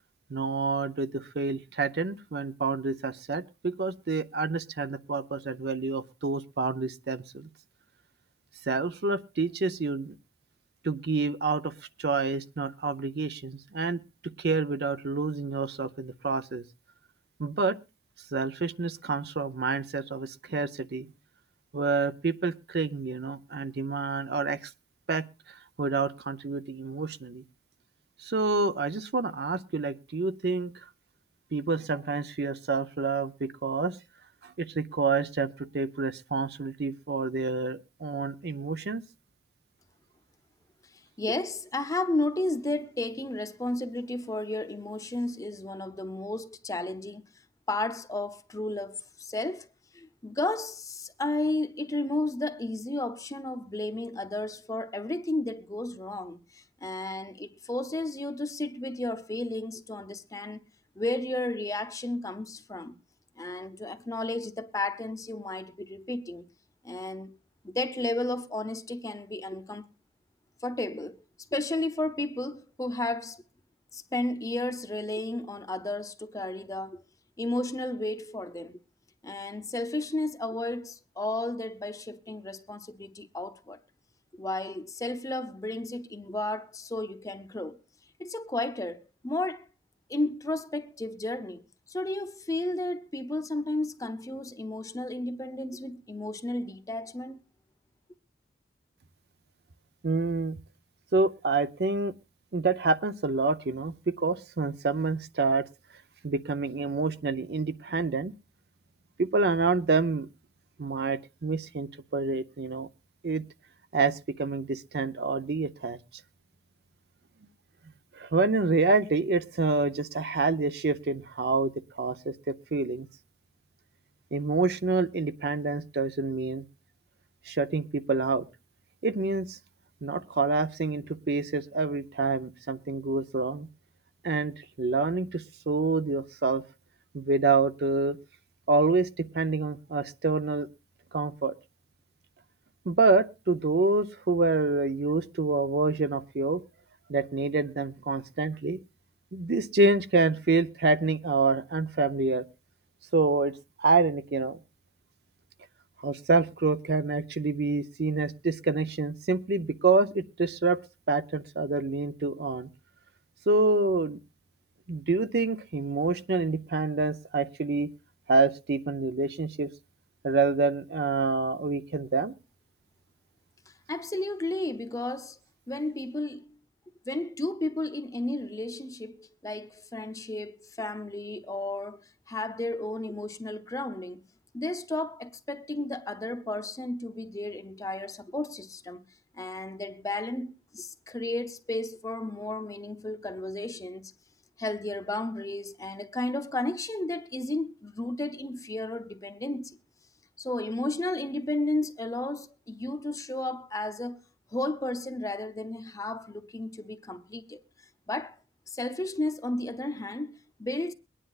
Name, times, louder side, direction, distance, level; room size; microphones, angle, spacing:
voice 1, 0.3-7.5 8.7-10.1 10.8-11.7 12.0-14.0 14.4-16.6 17.4-17.8 18.3-21.1 21.7-24.7 25.1-25.3 25.8-27.4 28.2-30.7 31.5-34.0 34.4-39.0 100.0-100.6 101.1-102.1 102.5-105.7 106.2-108.3 109.2-110.3 110.8-112.9 113.2-113.4 113.9-116.0 118.1-122.3 122.7-123.1 124.3-126.6 127.5-128.5 129.0-129.6 130.0-133.7 134.2-136.6 137.1-138.2 138.7-140.7 141.1-141.5 142.9-146.6 147.1-148.8 149.3-152.4 153.1-154.6 156.0-160.8 161.1-162.7 163.5-164.2 164.9-167.9 168.3-169.7 170.2-172.3, right 3 dB, 65° right, 0.6 m, -27 dB
voice 2, 41.2-47.2 47.7-49.7 49.9-60.6 61.0-62.9 63.4-66.5 66.8-67.4 67.6-69.9 70.6-71.2 71.5-73.4 73.9-77.0 77.4-78.8 79.2-83.8 84.4-87.8 88.2-89.7 90.1-97.4 173.7-175.4 175.7-176.5 177.1-184.2 184.5-189.0 189.4-194.1 194.6-199.8 200.4-204.2 204.5-207.6 208.1-208.4 208.7-210.9, left 2 dB, 20° left, 0.7 m, -33 dB
22.5 x 10.0 x 2.3 m
head